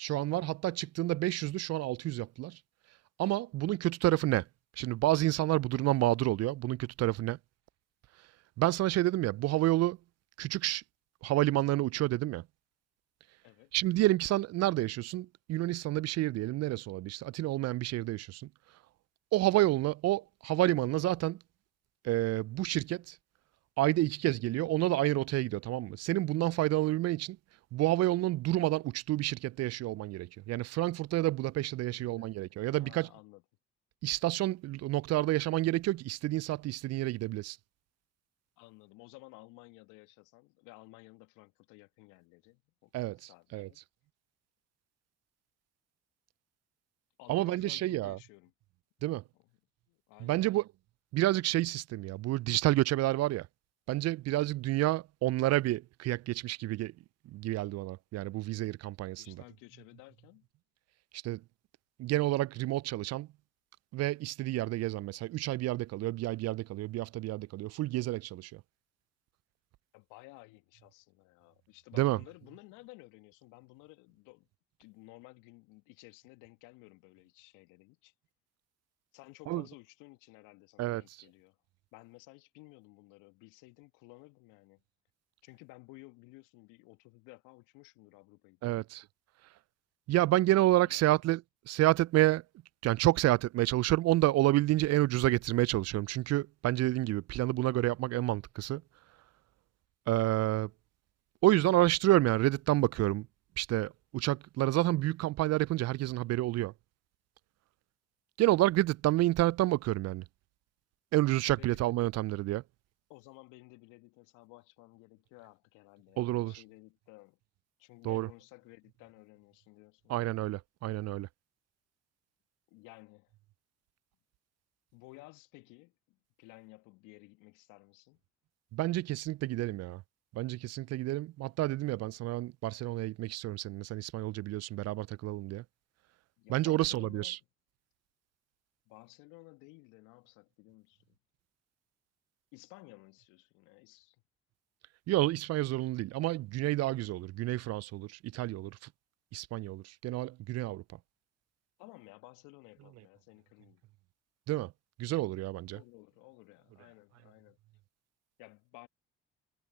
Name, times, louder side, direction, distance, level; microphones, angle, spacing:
voice 1, 0.0-2.6 3.2-4.4 4.8-7.4 8.6-10.0 10.4-10.8 11.2-12.4 13.7-18.5 19.3-21.4 22.0-23.2 23.8-27.4 27.7-33.1 34.0-37.6 42.9-43.7 47.3-48.2 49.0-49.2 50.2-50.6 51.1-53.5 53.9-56.9 57.3-59.4 61.1-61.4 62.0-63.3 63.9-68.6 72.0-72.2 79.5-79.6 80.8-81.0 88.6-89.0 90.1-92.4 92.8-98.8 100.1-100.7 101.4-103.3 103.6-106.7 108.4-110.2 111.1-112.6 116.2-116.6 118.0-118.3 120.1-121.3 128.7-130.0 130.3-135.6 136.5-137.4 145.1-148.8 149.3-150.8 154.5-154.7 155.0-155.8, right 16 dB, 50° right, 0.6 m, -29 dB
voice 2, 13.4-13.8 31.9-32.3 32.7-33.4 38.6-43.8 47.2-48.5 49.0-49.6 49.9-50.6 59.1-60.5 69.9-74.5 74.8-78.1 79.1-81.6 81.9-84.8 85.4-88.8 90.5-91.2 111.5-111.8 113.1-117.4 117.8-120.2 122.7-123.3 124.9-128.2 136.4-137.4 138.9-141.2 142.5-144.2 151.8-153.8 155.7-157.6 158.4-158.9, left 23 dB, 70° left, 2.0 m, -55 dB
hypercardioid pair, 55°, 33 cm